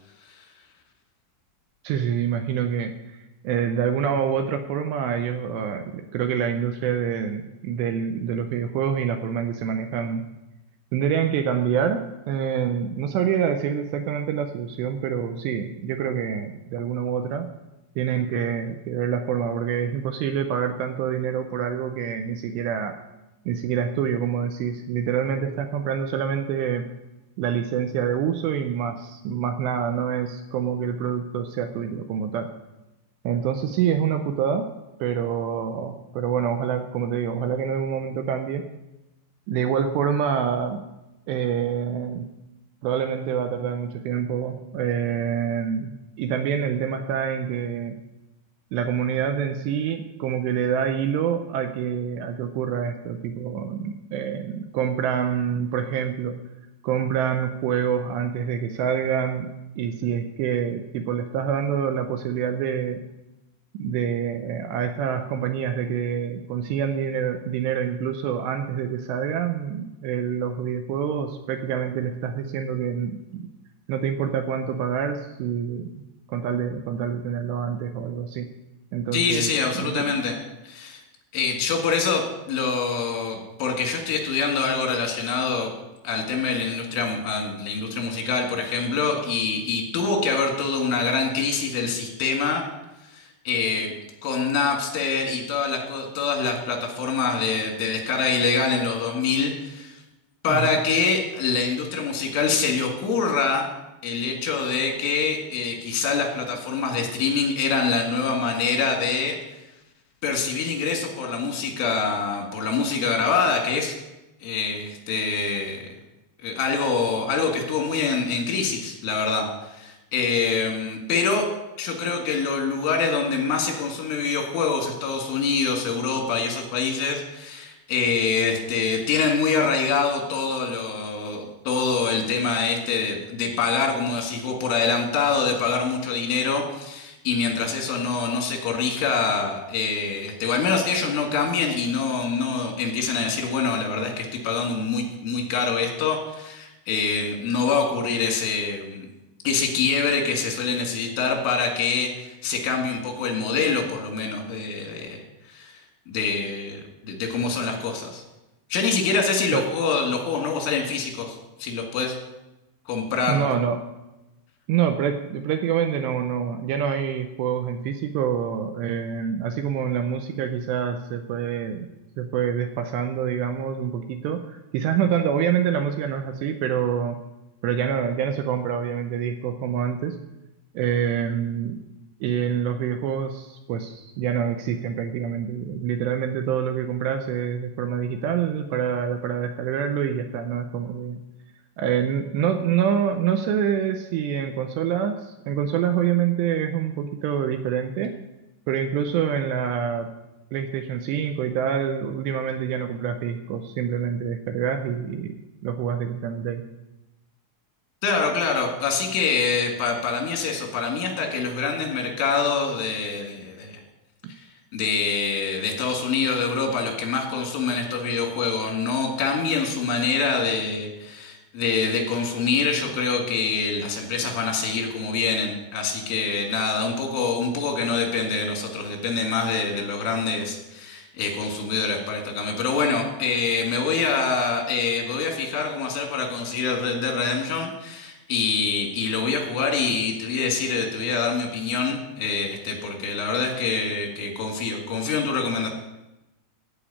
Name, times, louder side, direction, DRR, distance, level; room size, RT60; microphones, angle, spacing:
voice 1, 1.8-10.2 10.9-17.5 18.0-23.0 23.5-26.9 27.4-32.5 33.2-34.7 35.0-38.6 39.5-40.8 41.3-42.3 42.8-48.0 48.7-56.4 56.8-59.5 59.8-63.0 63.7-73.5 73.9-75.9 76.3-78.5 78.9-80.1 100.5-100.8 159.5-159.7 163.3-163.8 164.7-171.9 172.2-177.2 177.6-180.2 180.7-181.8 182.2-191.2 191.8-198.2 198.7-200.1 200.5-206.6, right 8 dB, 85° right, 6 dB, 2.6 m, -26 dB
voice 2, 79.1-80.3 80.6-81.0 81.3-82.2 82.5-85.7 86.0-92.6 93.0-93.9 94.2-100.0 100.4-103.7 104.0-109.4 110.2-113.9 114.4-115.8 116.4-121.4 121.8-149.1 149.4-155.2 155.5-155.8 156.1-158.2 158.7-162.2 162.9-163.5 208.0-213.7 214.7-245.7, left 5 dB, 90° left, 2 dB, 4.5 m, -25 dB
14.0 x 5.1 x 8.4 m, 0.99 s
omnidirectional pair, 5.5 m